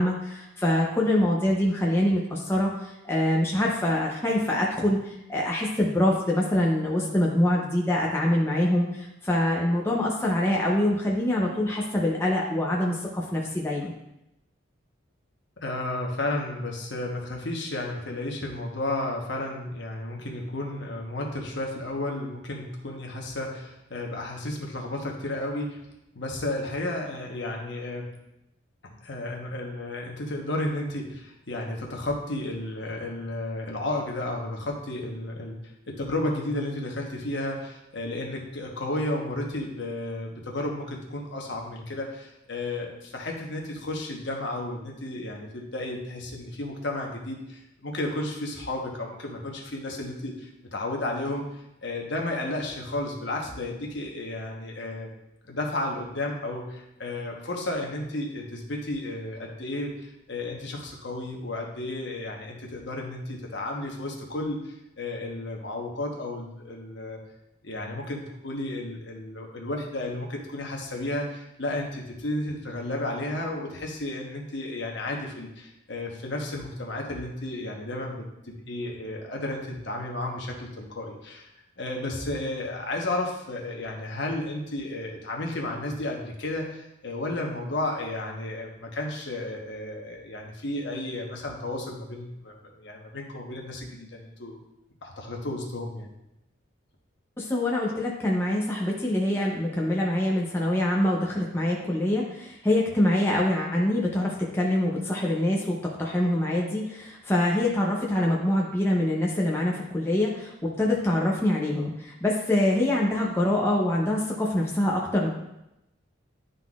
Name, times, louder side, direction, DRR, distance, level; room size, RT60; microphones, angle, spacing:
voice 1, 0.0-13.9 97.4-115.3, left 1 dB, 10° left, -3 dB, 0.7 m, -25 dB
voice 2, 15.6-28.1 29.0-35.6 35.9-51.4 51.8-55.1 55.4-67.2 67.6-81.5 81.8-94.6 95.0-96.1, left 1 dB, 60° left, 0 dB, 1.1 m, -33 dB
11.0 x 3.9 x 2.4 m, 0.87 s
head